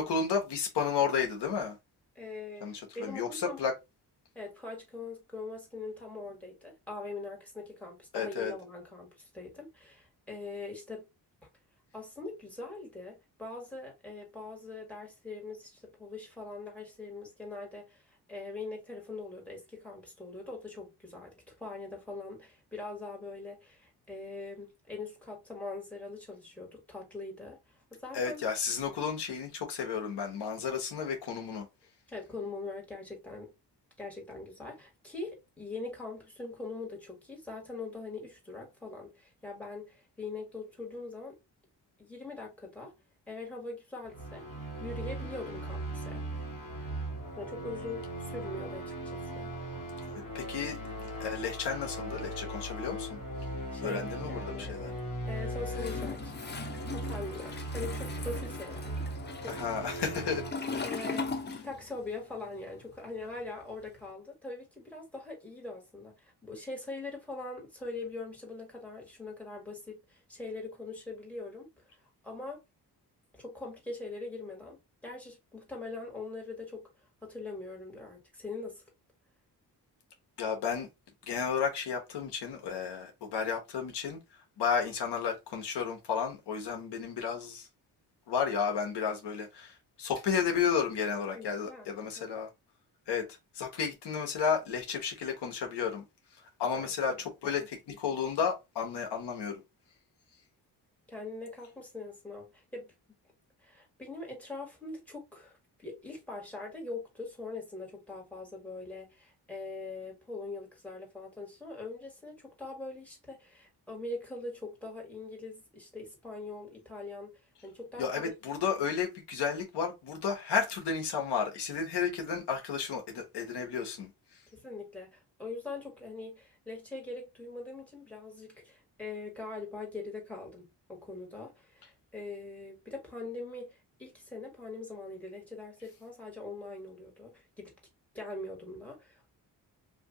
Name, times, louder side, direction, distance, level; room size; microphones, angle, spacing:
voice 1, 0.0-1.8 2.6-3.7 8.1-8.5 28.1-31.7 50.1-53.2 53.8-54.9 59.5-60.4 60.7-60.9 80.4-80.9 81.3-84.2 84.6-87.7 88.3-92.5 93.1-93.2 93.5-96.0 96.6-99.6 118.0-124.1, left 6 dB, 85° left, 1.1 m, -32 dB
voice 2, 2.1-3.6 4.3-11.0 11.9-28.4 32.1-33.5 34.0-41.4 42.0-42.9 43.3-46.3 47.4-49.5 53.7-56.4 56.9-59.0 59.4-59.6 60.8-71.7 72.2-72.6 73.3-76.9 77.2-78.8 91.3-92.4 96.7-97.5 97.9-98.0 101.1-102.9 103.6-118.0 124.5-137.7 138.1-139.3, left 3 dB, 5° left, 1.6 m, -42 dB
sound 1, 44.0-60.5, right 1 dB, 50° left, 1.3 m, -38 dB
Toilet flush, 55.7-62.1 62.4-64.0, left 4 dB, 25° left, 0.6 m, -40 dB
2.7 x 2.5 x 3.7 m
cardioid pair, 80°, 40 cm